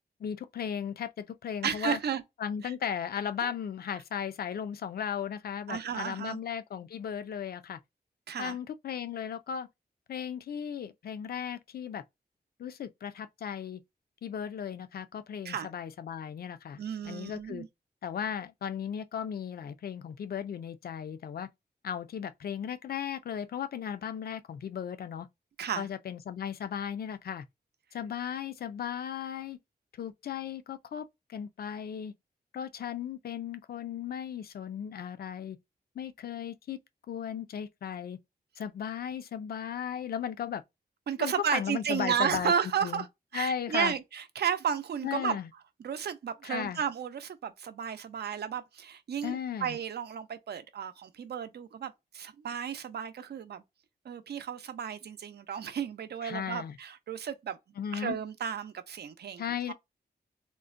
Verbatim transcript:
มีทุกเพลง แทบจะทุกเพลง เพราะว่าฟังตั้งแต่อัลบั้ม หาดทราย สายลม สอง เรา นะคะ อแบะบอัลฮบั้ะ ๆ มแรกของพี่เบิร์ดเลยอะค่ะ คฟ่ังะ ทุกเพลงเลย แล้วก็เพลงที่ เพลงแรกที่แบบรู้สึกประทับใจพี่เบิร์ดเลยนะคะ ก็เพลงค่สะ บาย ๆ เนี่ยแหละค่ะ อือันนี้ก็คือ ม แต่ว่าตอนนี้เนี่ยก็มีหลายเพลงของพี่เบิร์ดอยู่ในใจ แต่ว่าเอาที่แบบเพลงแรก ๆ เลย เพราะว่าเป็นอัลบั้มแรกของพี่เบิร์ดอะเนาะ ค่ก็ะ จะเป็นสบาย ๆ เนี่ยแหละค่ะ สบาย ๆ ถูกใจก็คบกันไป เพราะฉันเป็นคนไม่สนอะไร ไม่เคยคิดกวนใจใคร สบาย ๆ แล้วมันก็แบบ มันกม็ันก็ฟสบัายจงแล้วมันสริง ๆ นะ บาย ๆ จริง ๆ ใช่เนคี่่ย ะ แค่ฟังคุณอก็แบบา รู้สึกแบบเคคลิ้่มตะ าม โอ้ รู้สึกแบบสบาย ๆ แล้วแบบยิ่งไปอา ลอง ลองไปเปิด อ่า ของพี่เบิร์ดดูก็แบบสบาย ๆ ก็คือแบบ เออ พี่เขาสบายจริง ๆ ร้อง เพลง ไปด้วย คแล้่วะ แบบรู้สึกแบบอือฮึ เคลิ้มตามกับเสียงเพลงใชของ่ เขา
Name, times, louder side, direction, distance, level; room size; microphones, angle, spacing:
voice 1, 0.2-2.0 2.4-7.8 8.4-9.7 10.1-12.0 12.6-13.8 14.2-17.6 18.0-21.5 21.8-25.3 25.8-27.5 27.9-29.6 30.0-32.1 32.5-35.6 36.0-36.8 37.1-38.2 38.6-40.6 41.2-43.0 43.3-43.9 45.0-45.5 46.4-46.8 49.2-49.8 56.2-56.8 57.8-58.2 59.4-59.7, left 8 dB, 70° left, 0.4 m, -36 dB
voice 2, 1.6-2.2 2.6-2.7 5.7-6.4 8.3-8.6 15.4-15.7 16.8-17.7 25.6-25.9 41.1-43.1 43.3-45.4 45.8-53.6 54.1-57.6 57.9-59.4 59.7-59.8, right 8 dB, 80° right, 0.5 m, -33 dB
3.7 x 2.1 x 2.4 m
wide cardioid pair, 120°, 17 cm